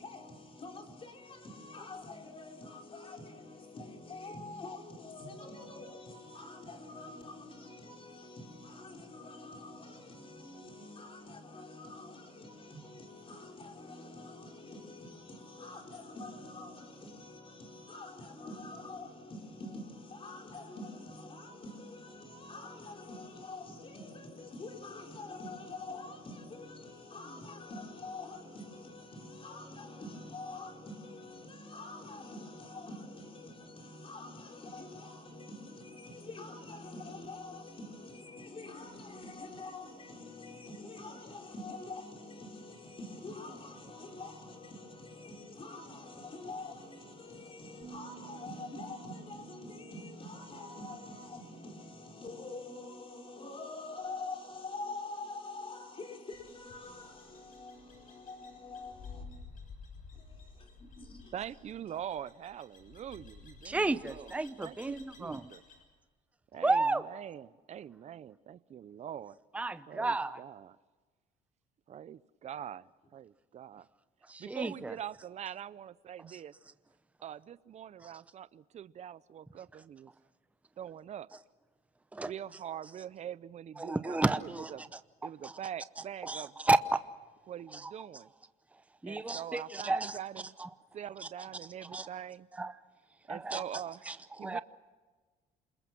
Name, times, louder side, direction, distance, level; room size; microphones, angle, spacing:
voice 1, 0.0-59.3 60.1-61.3 66.5-66.6 74.5-74.6, left 2 dB, 35° left, 4.3 m, -46 dB
Bass guitar, 47.8-54.1, right 9 dB, 25° right, 6.4 m, -56 dB
sound 1, 56.3-65.8, left 4 dB, 50° left, 6.5 m, -53 dB
voice 2, 61.3-65.6 66.5-69.4 69.9-70.8 71.9-73.9 74.4-76.5 77.2-80.1 80.8-81.3 82.2-84.8 85.2-86.6 87.5-88.3 89.0-90.6 90.9-92.5 93.3-94.0 94.4-94.6, right 10 dB, 40° right, 0.6 m, -44 dB
voice 3, 63.6-65.5 66.6-67.0 69.5-70.4 74.3-74.9 76.3-76.4 78.0-78.1 82.1-82.3 83.8-85.6 86.0-87.0 87.7-87.9 89.0-90.2 90.6-90.7 91.2-91.3 91.8-92.1 92.5-92.8 93.3-94.6, right 2 dB, 10° right, 0.7 m, -33 dB
29.0 x 21.0 x 6.0 m
cardioid pair, 110°, 17 cm